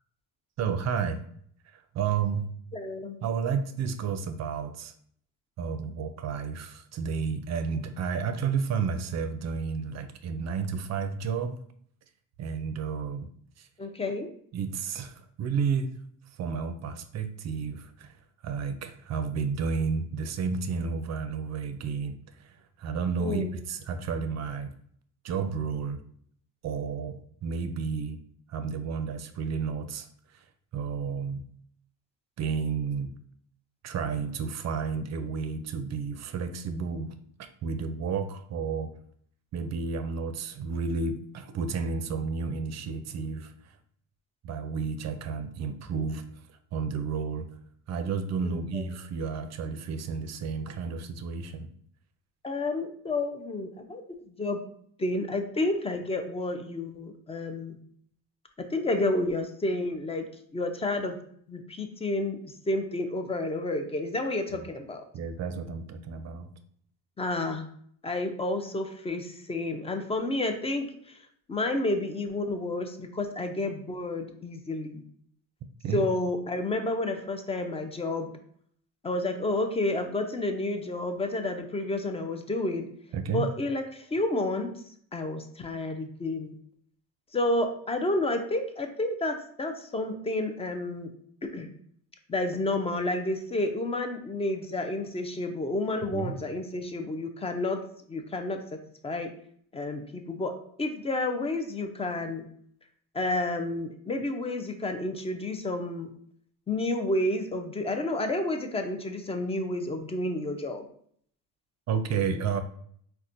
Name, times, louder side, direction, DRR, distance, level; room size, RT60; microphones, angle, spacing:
voice 1, 0.6-1.2 1.9-2.5 3.2-4.9 5.6-11.6 12.4-13.3 13.6-13.7 14.5-15.9 16.4-18.1 18.4-24.7 25.2-26.0 26.6-28.2 28.5-30.1 30.7-31.4 32.4-33.1 33.8-37.2 37.6-38.9 39.5-43.5 44.4-46.2 46.7-47.5 47.9-51.7 65.1-66.5 75.8-76.0 83.1-83.5 96.1-96.4 111.9-112.6, right 5 dB, 45° right, 9 dB, 0.5 m, -31 dB
voice 2, 2.7-3.2 13.8-14.3 23.2-23.6 48.4-48.9 52.4-54.6 55.0-57.8 58.6-61.2 61.5-62.4 62.7-65.0 67.2-67.7 68.0-71.2 71.5-75.0 75.9-78.3 79.0-82.9 83.3-84.7 85.1-86.5 87.3-91.1 91.4-91.7 92.3-97.8 98.1-98.8 99.0-99.3 99.7-100.5 100.8-102.4 103.1-106.1 106.7-110.9, left 2 dB, 15° left, 6 dB, 0.4 m, -30 dB
4.1 x 2.2 x 2.5 m, 0.62 s
supercardioid pair, 80°, 39 cm